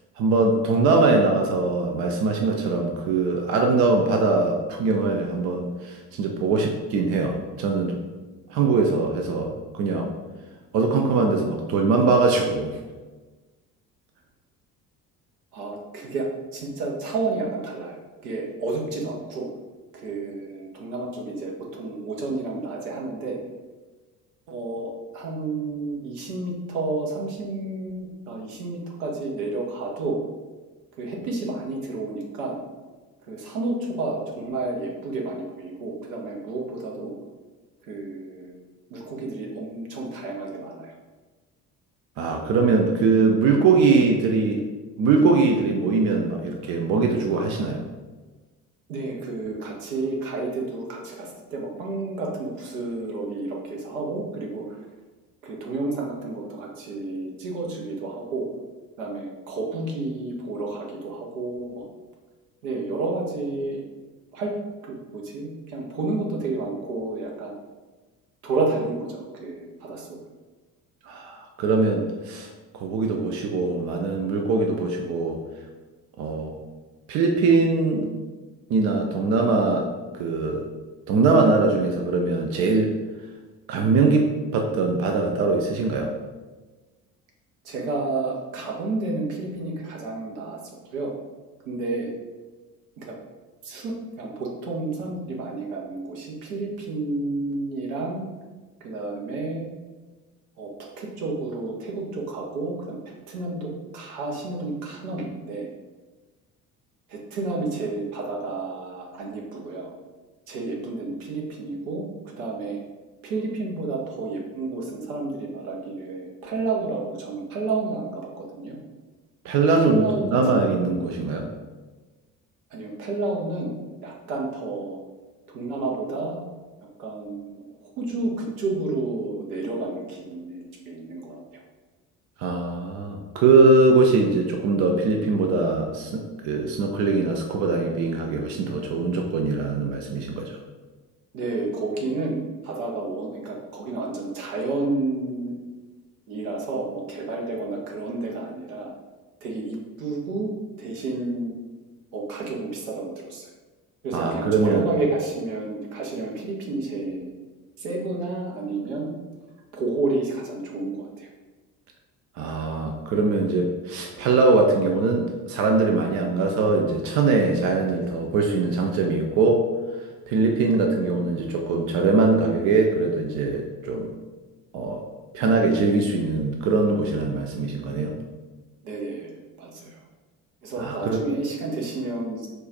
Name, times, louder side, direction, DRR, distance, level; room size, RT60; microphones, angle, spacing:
voice 1, 0.2-7.9 8.5-10.1 10.7-12.8 42.2-44.6 45.0-47.8 71.1-72.5 72.7-75.4 76.2-76.5 77.1-78.1 78.7-79.9 80.2-80.7 81.1-83.0 83.7-86.1 119.4-121.5 132.4-140.6 154.1-154.9 162.4-169.7 170.3-174.2 174.7-175.0 175.3-178.1 180.8-181.3, right 3 dB, 40° right, 2 dB, 0.5 m, -22 dB
voice 2, 15.5-16.3 16.5-18.0 18.2-19.5 19.9-23.4 24.5-30.2 31.0-32.6 33.3-37.1 37.8-38.5 38.9-40.9 48.9-54.9 55.4-58.5 59.0-61.9 62.6-63.8 64.3-64.5 64.8-67.5 68.4-70.2 87.6-90.6 90.9-91.1 91.7-92.1 93.0-93.1 93.6-98.3 98.8-99.7 100.6-100.7 101.0-103.0 103.3-105.7 107.1-109.9 110.5-112.8 113.2-118.8 119.6-120.6 122.7-123.7 124.0-125.0 125.5-126.4 127.0-131.4 141.3-145.6 146.3-148.9 149.4-150.5 150.8-151.6 152.1-153.4 154.0-157.3 157.8-159.2 159.7-161.3 178.8-179.3 179.6-180.0 180.6-182.5, right 3 dB, 65° right, -1 dB, 0.9 m, -30 dB
3.8 x 2.4 x 3.9 m, 1.3 s
figure-of-eight pair, 55°, 47 cm